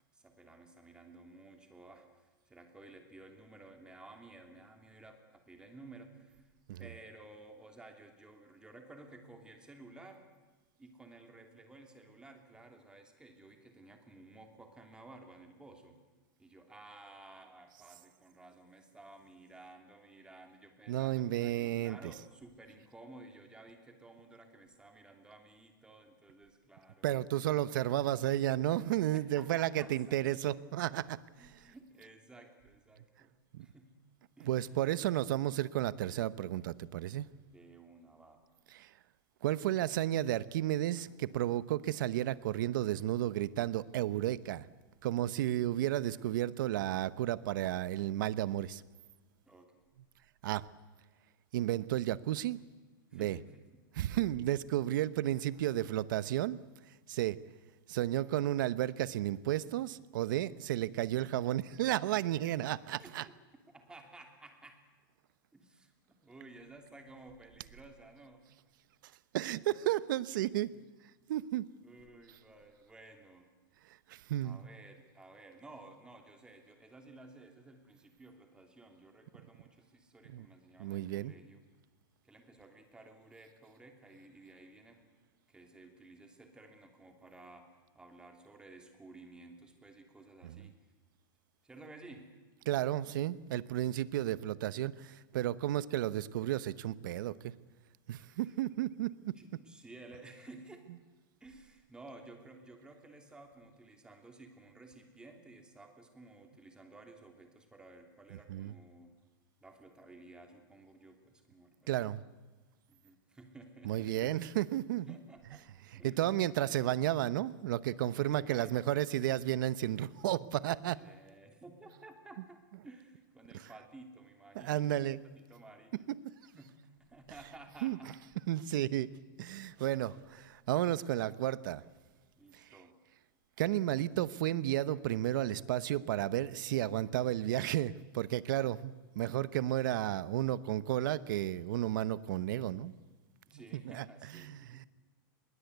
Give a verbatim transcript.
esta pelada me está mirando mucho, ah, ¿será que hoy le pido el número? Me daba miedo, me daba miedo ir a, a pedirle el número, uh-huh. pero, o sea, yo, yo, yo recuerdo que cogí el celular y con el reflejo del celular, claro, ¿sabes qué? Yo vi que tenía como un moco acá en la barba, en el bozo. Y yo, ah, parce, con razón me estaba mirando, mirando. Yo pensé, no inventes. Claro, súper incómodo y yo ya vi que todo el mundo era que me estaba mirando a mí y todo, entonces, claro. Pero tú solo observabas a ella, ¿no? Fue la que te interesó. Exacto, exacto. Pues por eso nos vamos a ir con la tercera pregunta, ¿te parece? De una, va. ¿Cuál fue la hazaña de Arquímedes que provocó que saliera corriendo desnudo gritando ¡Eureka! Como si hubiera descubierto la cura para el mal de amores? Okay. A. Inventó el jacuzzi. B. Descubrió el principio de flotación. C. Soñó con una alberca sin impuestos. O D. Se le cayó el jabón en la bañera. Uy, esa está como peligrosa, ¿no? Sí. Uy, bueno. A ver, a ver. No, no, yo sé. Yo, esa sí la sé. Ese es el principio de flotación. Yo recuerdo mucho esta historia que me la enseñaban. Muy bien. Colegio, que él empezó a gritar eureka, eureka, y, y de ahí viene que se utiliza este término como para hablar sobre descubrimientos, pues, y cosas así. ¿Cierto que sí? Claro, sí, el principio de flotación. Pero ¿cómo es que lo descubrió? ¿Se echó un pedo o qué? Sí, él... No, yo creo, yo creo que él estaba como utilizando, sí, como un recipiente y estaba pues como utilizando varios objetos para ver cuál era como la flotabilidad, supongo yo, pues como... Claro. Uh-huh. Muy bien. Y todo mientras se bañaba, ¿no? Lo que confirma que las mejores ideas vienen sin ropa. Eh, con el patito, mi madre. Ándale. El patito marino. Sí. Bueno, vámonos con la cuarta. Listo. ¿Qué animalito fue enviado primero al espacio para ver si aguantaba el viaje? Porque claro, mejor que muera uno con cola que un humano con ego, ¿no? Sí, así.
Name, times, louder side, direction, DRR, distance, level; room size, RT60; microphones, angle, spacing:
voice 1, 0.1-6.4 6.8-10.2 10.8-16.0 16.4-27.1 29.1-30.2 31.4-33.9 34.4-34.8 37.3-38.4 49.5-49.8 53.1-53.8 63.0-63.3 63.7-64.8 65.5-65.9 66.2-68.4 70.7-70.8 71.8-73.5 74.4-81.6 82.2-85.0 85.5-90.8 91.6-92.3 98.3-98.4 99.4-100.8 101.4-109.1 109.6-112.2 112.9-114.4 115.1-115.6 115.9-116.6 117.9-119.0 120.9-126.1 126.5-128.2 132.4-133.0 143.5-144.8, right 2 dB, 5° right, 4 dB, 3.0 m, -55 dB
voice 2, 20.9-22.0 27.0-31.2 33.5-33.7 34.4-37.3 38.7-38.9 39.4-44.6 45.0-48.8 50.4-50.6 51.5-52.6 53.1-53.4 54.0-56.6 57.1-57.4 57.9-63.2 69.3-70.7 71.3-71.7 74.1-74.6 80.3-80.5 80.8-81.3 90.4-90.6 92.7-97.5 98.1-99.3 108.5-108.7 111.9-112.2 113.8-115.1 115.9-121.0 124.5-125.2 126.1-126.2 127.8-128.0 128.5-129.1 129.4-131.8 132.5-132.6 133.6-142.9 143.7-144.0 144.4-144.9, right 13 dB, 65° right, 17 dB, 1.0 m, -32 dB
25.5 x 21.0 x 8.2 m, 1.2 s
supercardioid pair, 155°, 11 cm